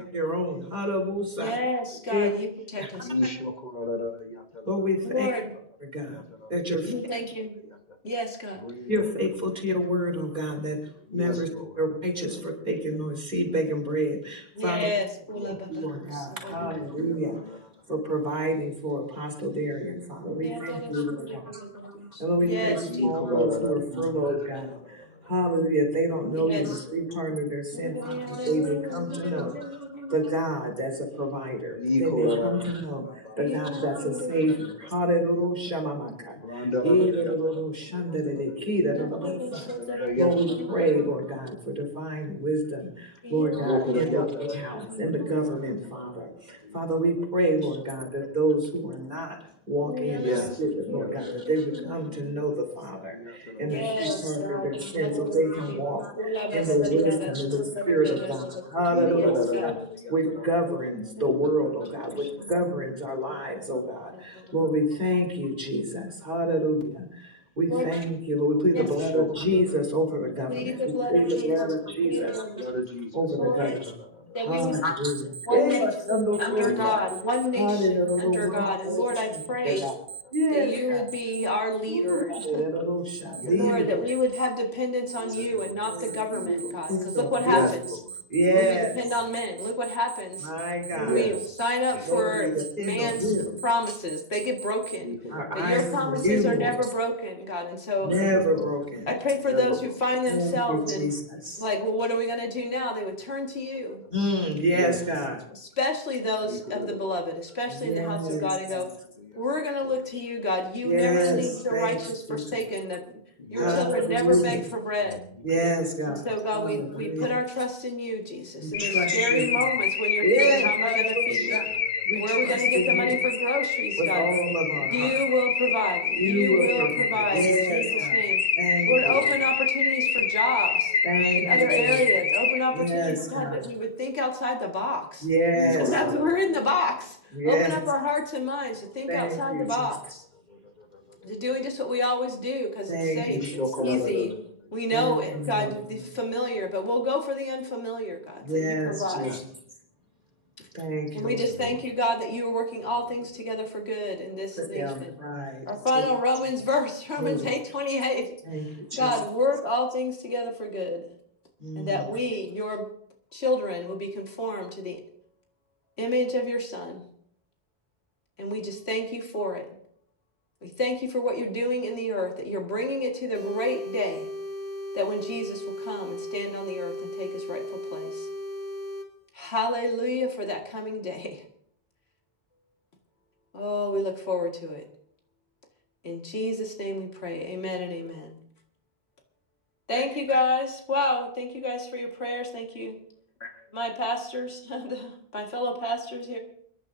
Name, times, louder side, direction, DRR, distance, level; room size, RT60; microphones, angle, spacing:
voice 1, 0.0-1.5 2.1-2.3 2.8-2.9 4.6-5.3 5.8-6.2 6.5-6.9 8.9-10.8 11.1-11.5 11.8-14.9 15.7-17.4 17.9-21.7 22.2-29.8 30.1-44.2 44.5-49.4 49.7-59.7 60.1-72.4 73.1-73.9 74.4-77.0 77.5-79.1 79.3-79.9 80.3-81.0 81.9-83.9 85.8-86.2 86.5-86.6 86.9-87.7 88.3-88.9 90.4-91.2 92.1-92.5 92.8-93.5 95.3-96.7 98.0-99.1 100.3-101.6 104.1-105.4 107.7-108.8 110.8-112.0 112.3-112.4 113.5-114.6 115.4-116.3 116.5-117.2 118.6-119.5 120.2-121.6 122.0-123.1 124.0-125.2 126.2-128.2 128.6-129.2 131.0-132.0 132.7-133.6 135.2-136.1 137.3-137.8 139.1-139.9 142.9-144.0 144.9-145.7 148.4-149.4 150.7-151.4 154.6-156.0 157.2-157.5 158.4-159.1 161.6-162.1, equal, 50° right, 0 dB, 3.8 m, -27 dB
voice 2, 1.4-3.1 5.0-5.5 6.8-7.6 8.0-8.6 14.6-16.8 20.3-23.1 26.3-26.8 27.7-30.3 33.3-34.5 38.8-41.1 43.2-44.2 44.9-45.7 49.8-50.5 50.9-52.5 53.6-54.7 55.0-55.8 56.1-58.6 58.9-59.3 59.5-59.7 61.2-61.6 62.1-62.5 63.3-64.4 67.7-67.9 68.6-68.9 70.5-71.7 72.0-72.6 73.4-73.8 74.3-75.0 75.5-77.9 78.2-79.8 80.5-82.6 83.5-87.9 88.5-90.5 91.0-95.2 95.5-98.1 99.0-101.1 101.6-104.0 105.5-108.9 109.4-113.2 113.5-115.2 116.1-121.6 122.1-124.3 124.9-128.4 128.8-130.9 131.3-135.3 135.8-137.2 137.4-140.2 141.2-143.4 143.8-144.3 144.7-149.4 151.1-155.2 155.7-158.3 158.5-161.1 161.8-162.8 163.3-165.0 166.0-167.1 168.4-169.7 170.6-174.3 174.9-178.3 179.3-181.4 183.5-184.8 186.0-188.4 189.9-193.0 193.4-196.4, left 1 dB, 85° left, 1 dB, 2.1 m, -29 dB
voice 3, 3.0-4.7 6.1-6.5 7.6-7.8 8.6-9.1 9.4-9.6 11.1-11.8 15.3-15.6 16.5-17.6 22.9-24.2 25.0-25.2 27.9-28.3 31.7-32.6 33.0-33.4 36.4-37.3 37.9-38.7 39.8-40.3 43.5-45.0 45.9-46.8 48.0-48.1 50.1-50.6 50.9-51.4 53.1-53.8 54.9-55.0 58.9-60.4 62.1-62.3 63.6-63.7 68.8-69.6 72.1-72.3 72.6-74.4 76.5-76.9 83.3-83.6 85.2-85.7 86.3-86.5 87.4-88.0 90.9-91.4 91.9-92.0 93.0-93.4 95.0-95.6 98.0-98.7 99.4-99.8 103.9-104.0 104.7-105.0 106.5-107.1 109.2-109.3 113.4-114.1 115.1-115.2 121.3-121.5 122.0-122.5 127.5-127.6 127.9-128.2 128.9-129.3 135.5-136.7 140.5-141.3 143.2-144.4 149.0-149.4 151.2-151.8, left 2 dB, 45° left, 4 dB, 1.4 m, -32 dB
Alarm, 75.1-75.5 76.1-76.5 77.1-77.5 78.1-78.5 79.1-79.5 80.1-80.5 81.1-81.5 82.1-82.5 83.1-83.5 84.1-84.5 85.1-95.0, right 7 dB, 70° right, 1.0 m, -39 dB
Car / Alarm, 118.7-132.9, left 7 dB, 65° left, 0.9 m, -26 dB
sound 1, 173.3-179.1, left 1 dB, 85° right, 2.3 m, -36 dB
29.5 x 11.0 x 2.7 m, 0.67 s
omnidirectional pair, 1.1 m